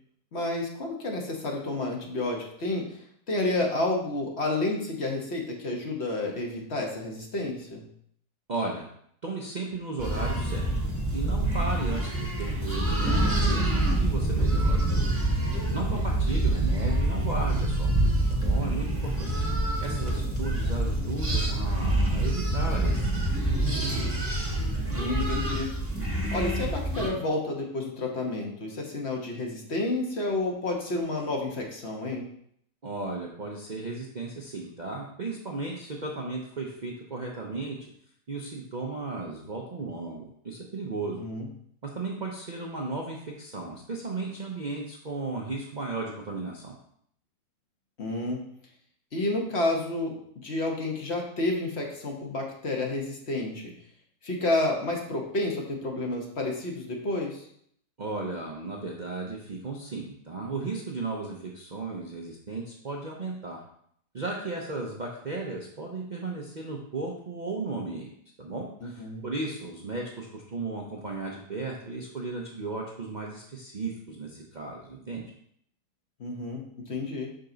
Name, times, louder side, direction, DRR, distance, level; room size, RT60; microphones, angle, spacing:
voice 1, 0.3-3.0 3.3-7.8 15.9-16.1 24.9-25.7 26.3-32.3 41.2-41.5 48.0-48.5 49.1-53.7 54.2-57.5 68.8-69.3 76.2-77.3, left 2 dB, 45° left, 0 dB, 1.2 m, -30 dB
voice 2, 8.5-8.9 9.2-10.7 11.1-14.8 15.7-19.3 19.6-23.3 32.8-37.8 38.3-41.2 41.8-46.7 58.0-63.6 64.1-68.1 68.4-75.2, right 3 dB, 40° right, -1 dB, 0.6 m, -35 dB
sound 1, 10.0-27.1, right 1 dB, 10° right, 1.1 m, -26 dB
5.7 x 5.2 x 3.8 m, 0.68 s
omnidirectional pair, 1.6 m